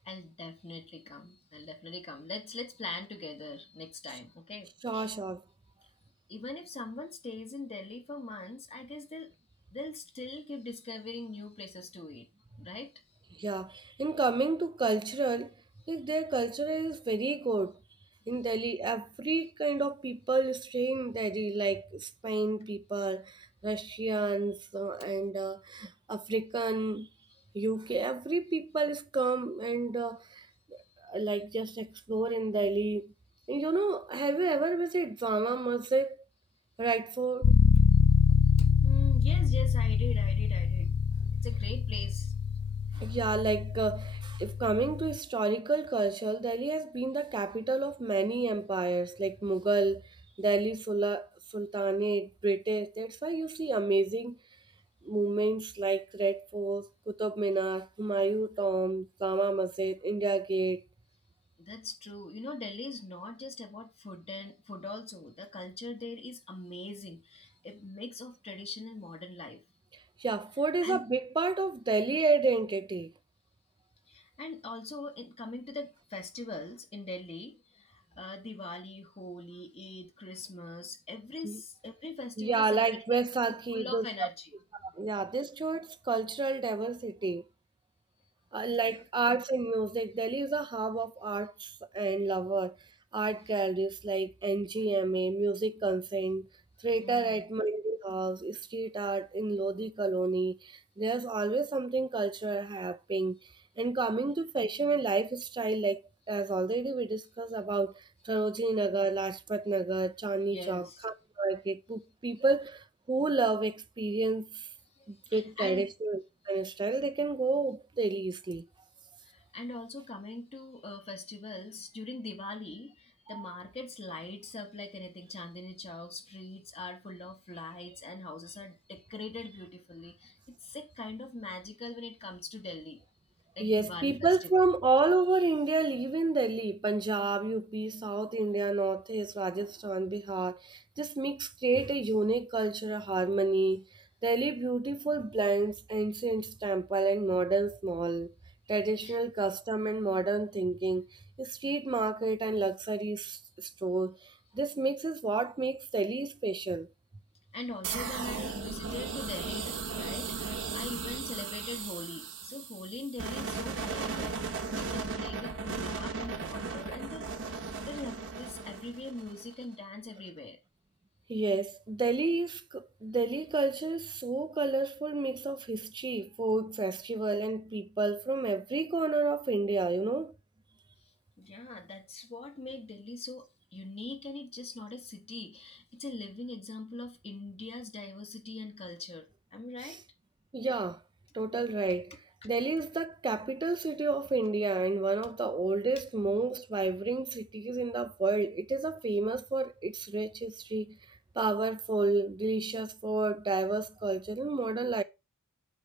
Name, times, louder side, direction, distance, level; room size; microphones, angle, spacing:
voice 1, 0.0-5.1 6.3-9.3 9.7-12.9 38.0-40.9 41.4-42.3 42.9-43.1 61.6-69.6 70.8-71.0 74.1-83.0 83.5-84.5 88.7-89.0 97.0-97.5 110.5-111.0 115.0-115.9 119.2-133.0 133.6-134.5 149.0-149.2 157.5-167.3 167.9-170.6 181.4-190.0, left 2 dB, 25° left, 0.9 m, -42 dB
voice 2, 4.8-5.4 13.4-15.5 15.9-17.8 18.3-27.1 27.5-33.1 33.5-36.2 36.8-37.5 42.9-50.0 50.4-51.3 51.5-54.4 55.0-60.8 70.2-73.1 81.4-81.6 82.4-84.3 84.8-87.4 88.5-92.8 93.1-96.5 96.8-103.4 103.8-106.0 106.3-114.7 115.1-118.7 123.3-123.4 133.6-148.3 148.7-151.1 151.4-156.9 171.3-180.3 190.5-191.0 191.3-192.1 192.4-201.0 201.4-205.0, right 3 dB, 20° right, 0.4 m, -30 dB
sound 1, 37.4-45.2, left 6 dB, 50° left, 0.3 m, -25 dB
sound 2, 157.8-169.6, right 4 dB, 55° right, 1.0 m, -37 dB
8.1 x 3.0 x 5.5 m
head